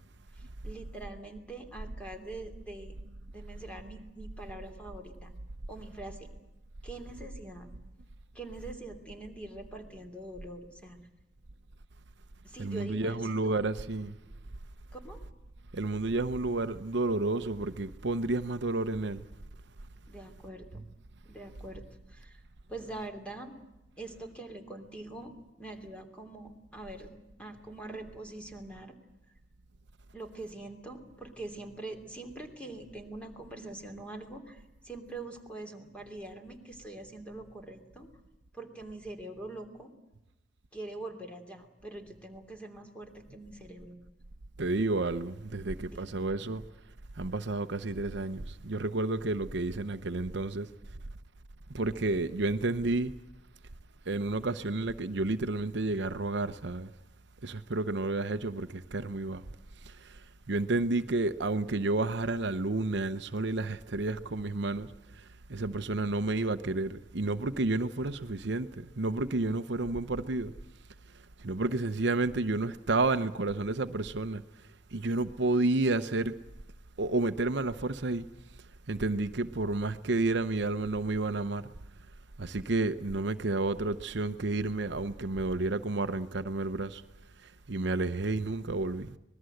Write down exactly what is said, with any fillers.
Literalmente acabas de, de, de mencionar mi, mi palabra favorita o mi frase. ¿Qué necesidad? ¿Qué necesidad tienen de ir repartiendo dolor? O sea, si El yo mundo ya digo es un lugar esto, así. ¿cómo? El mundo ya es un lugar doloroso porque pondrías más dolor en él. De acuerdo, de acuerdo. Pues la verdad, esto que hablé contigo me ayuda como a ver, a, como a reposicionar lo que siento, porque siempre, siempre que tengo una conversación o algo, siempre busco eso, validarme que estoy haciendo lo correcto, porque mi cerebro loco quiere volver allá, pero yo tengo que ser más fuerte que mi cerebro. Te digo algo, desde que pasó eso han pasado casi tres años. Yo recuerdo que lo que hice en aquel entonces, porque yo entendí en una ocasión en la que yo literalmente llegué a rogar, ¿sabes? Eso espero que no lo hayas hecho porque es caer muy bajo. Yo entendí que aunque yo bajara la luna, el sol y las estrellas con mis manos, esa persona no me iba a querer. Y no porque yo no fuera suficiente, no porque yo no fuera un buen partido, sino porque sencillamente yo no estaba en el corazón de esa persona y yo no podía hacer o, o meterme a la fuerza ahí. Entendí que por más que diera mi alma no me iban a amar. Así que no me quedaba otra opción que irme, aunque me doliera como arrancarme el brazo. Y me alejé y nunca volví.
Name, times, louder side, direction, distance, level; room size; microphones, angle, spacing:
voice 1, 0.3-2.9 3.3-5.3 5.7-6.3 6.8-7.7 8.3-11.0 12.4-13.5 14.9-15.2 20.1-20.8 21.2-22.4 22.7-23.5 24.0-28.9 30.1-38.1 38.5-39.9 40.7-44.0 45.8-46.2, right 2 dB, 5° left, 3.0 m, -44 dB
voice 2, 12.6-14.2 15.7-19.3 20.7-20.8 44.6-46.6 47.2-50.7 51.7-53.1 54.1-56.9 57.4-59.4 59.8-70.5 71.4-74.4 74.9-76.3 77.0-78.3 78.9-81.7 82.4-87.0 87.4-89.2, right 2 dB, 65° right, 0.9 m, -31 dB
25.5 x 20.5 x 7.9 m
head